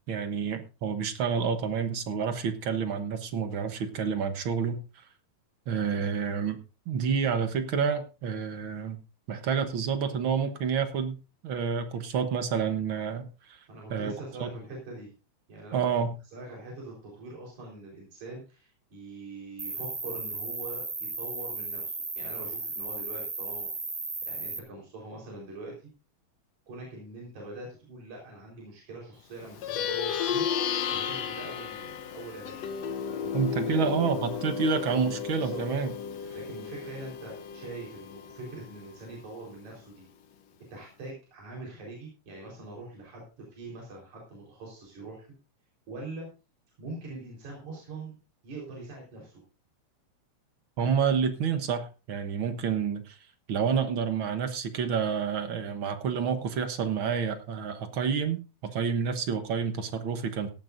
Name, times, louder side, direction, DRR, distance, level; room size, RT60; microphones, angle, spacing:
voice 1, 0.1-4.8 5.7-6.6 6.9-9.0 9.3-11.2 11.4-13.6 13.9-14.1 14.4-14.5 15.7-16.1 33.3-35.9 50.8-53.2 53.5-60.5, right 6 dB, 60° right, 8 dB, 1.5 m, -29 dB
voice 2, 13.7-15.1 15.5-15.8 16.3-23.7 24.3-25.7 26.7-30.5 30.9-32.8 33.2-33.9 35.4-35.7 36.4-40.1 40.7-45.3 45.9-46.3 46.8-48.2 48.4-49.4, right 2 dB, 75° right, -2 dB, 5.7 m, -43 dB
Cricket, 19.6-24.6, right 3 dB, 35° right, 0.6 m, -35 dB
Plucked string instrument, 29.5-39.2, left 8 dB, 65° left, 2.2 m, -33 dB
17.5 x 13.5 x 2.6 m, 0.34 s
omnidirectional pair, 3.3 m